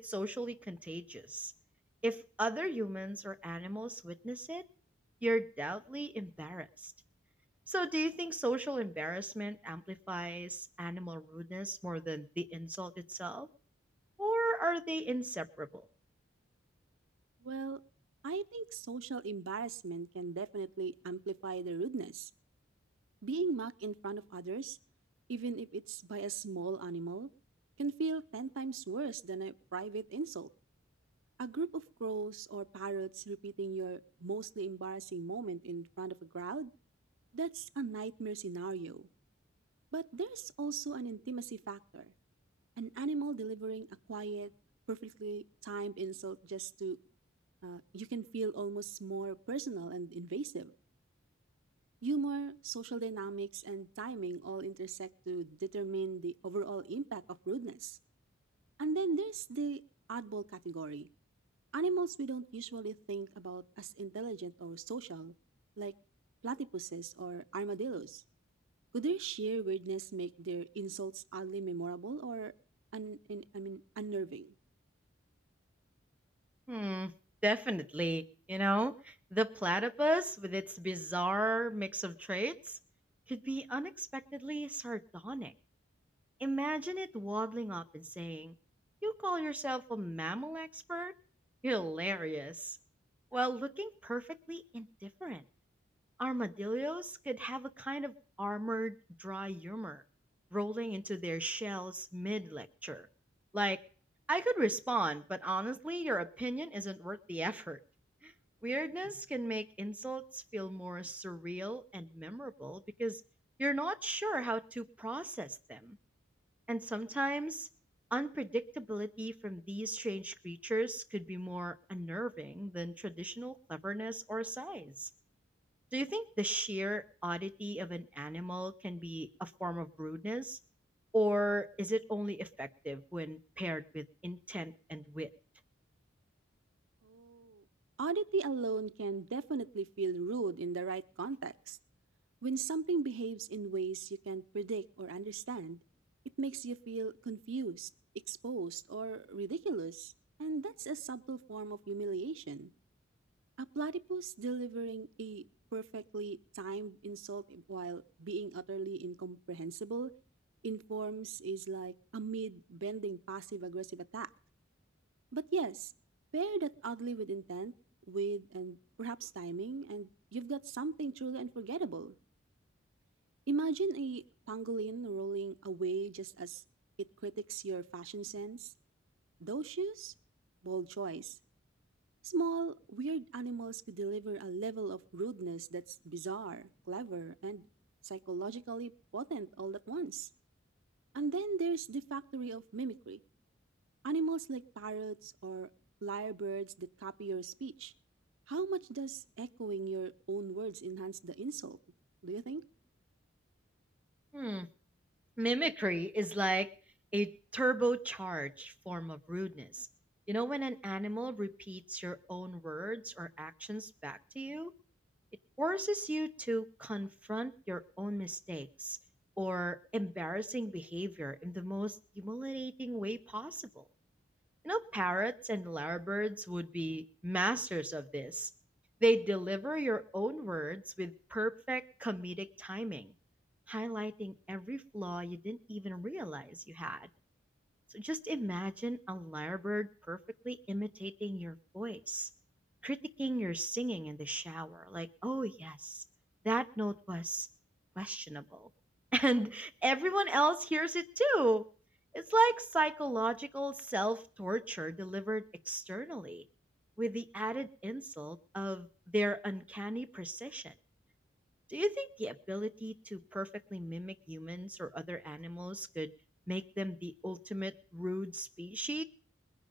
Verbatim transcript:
socially contagious. If other humans or animals witness it, you're doubly embarrassed. So, do you think social embarrassment amplifies animal rudeness more than the insult itself? Or are they inseparable? Well, I think social embarrassment can definitely amplify the rudeness. Being mocked in front of others, even if it's by a small animal, can feel ten times worse than a private insult. A group of crows or parrots repeating your mostly embarrassing moment in front of a crowd? That's a nightmare scenario. But there's also an intimacy factor. An animal delivering a quiet, perfectly timed insult just to, uh, you can feel almost more personal and invasive. Humor, social dynamics, and timing all intersect to determine the overall impact of rudeness. And then there's the oddball category. Animals we don't usually think about as intelligent or social, like platypuses or armadillos. Could their sheer weirdness make their insults oddly memorable or un- in, I mean unnerving? Hmm, definitely. You know, the platypus, with its bizarre mix of traits, could be unexpectedly sardonic. Imagine it waddling up and saying, "You call yourself a mammal expert? Hilarious." While looking perfectly indifferent. Armadillos could have a kind of armored, dry humor, rolling into their shells mid lecture. Like, I could respond, but honestly, your opinion isn't worth the effort. Weirdness can make insults feel more surreal and memorable because you're not sure how to process them. And sometimes, unpredictability from these strange creatures could be more unnerving than traditional cleverness or size. Do you think the sheer oddity of an animal can be a form of rudeness? Or is it only effective when paired with intent and wit? Oh, oddity alone can definitely feel rude in the right context. When something behaves in ways you can't predict or understand, it makes you feel confused, exposed, or ridiculous, and that's a subtle form of humiliation. A platypus delivering a perfectly timed insult while being utterly incomprehensible in forms is like a mid bending passive aggressive attack. But yes, pair that oddly with intent, with and perhaps timing, and you've got something truly unforgettable. Imagine a pangolin rolling away just as it critiques your fashion sense. Those shoes? Bold choice. Small, weird animals could deliver a level of rudeness that's bizarre, clever, and psychologically potent all at once. And then there's the factory of mimicry. Animals like parrots or lyrebirds that copy your speech. How much does echoing your own words enhance the insult? Do you think? Hmm. Mimicry is like a turbocharged form of rudeness. You know, when an animal repeats your own words or actions back to you, it forces you to confront your own mistakes or embarrassing behavior in the most humiliating way possible. You know, parrots and lyrebirds would be masters of this. They deliver your own words with perfect comedic timing, highlighting every flaw you didn't even realize you had. So just imagine a lyrebird perfectly imitating your voice, critiquing your singing in the shower, like, oh, yes, that note was questionable. And everyone else hears it too. It's like psychological self torture delivered externally, with the added insult of their uncanny precision. Do you think the ability to perfectly mimic humans or other animals could make them the ultimate rude species?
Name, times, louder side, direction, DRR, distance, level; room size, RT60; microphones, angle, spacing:
voice 1, 0.0-1.5 2.0-4.6 5.2-6.9 7.7-13.5 14.2-15.9 76.7-77.1 77.4-82.8 83.3-85.5 86.4-88.5 89.0-91.1 91.6-92.8 93.3-95.4 96.2-100.0 100.5-103.1 103.5-103.8 104.3-107.8 108.2-108.3 108.6-113.2 113.6-116.0 116.7-117.7 118.1-125.1 125.9-130.6 131.1-135.3 204.3-204.7 205.4-206.7 207.1-209.9 210.3-214.7 215.6-219.0 219.4-223.8 224.6-228.5 229.0-233.1 233.7-237.1 237.9-240.2 240.4-242.3 242.8-246.0 246.4-247.5 248.0-248.7 249.1-251.6 252.1-256.4 257.0-258.9 259.1-260.7 261.7-266.1 266.5-269.0, right 1 dB, 5° right, 6 dB, 0.7 m, -36 dB
voice 2, 17.4-17.8 18.2-22.3 23.2-24.8 25.3-27.3 27.8-30.5 31.4-36.7 37.3-39.1 39.9-42.1 42.8-44.5 44.9-47.0 47.6-50.7 52.0-58.0 58.8-59.8 60.1-61.1 61.7-65.3 65.8-65.9 66.4-68.2 68.9-72.5 72.9-74.5 137.0-137.6 138.0-141.8 142.4-145.8 146.4-147.9 148.3-150.1 150.4-152.7 153.6-155.4 155.7-160.1 160.6-164.3 165.3-165.9 166.3-167.7 168.1-172.2 173.5-176.6 177.2-178.7 179.4-180.1 180.6-181.4 182.2-187.7 188.0-190.3 191.1-193.2 194.0-195.7 196.0-197.9 198.5-201.8 202.2-202.6, right 4 dB, 80° right, 15 dB, 0.6 m, -38 dB
21.0 x 10.5 x 5.2 m, 0.44 s
head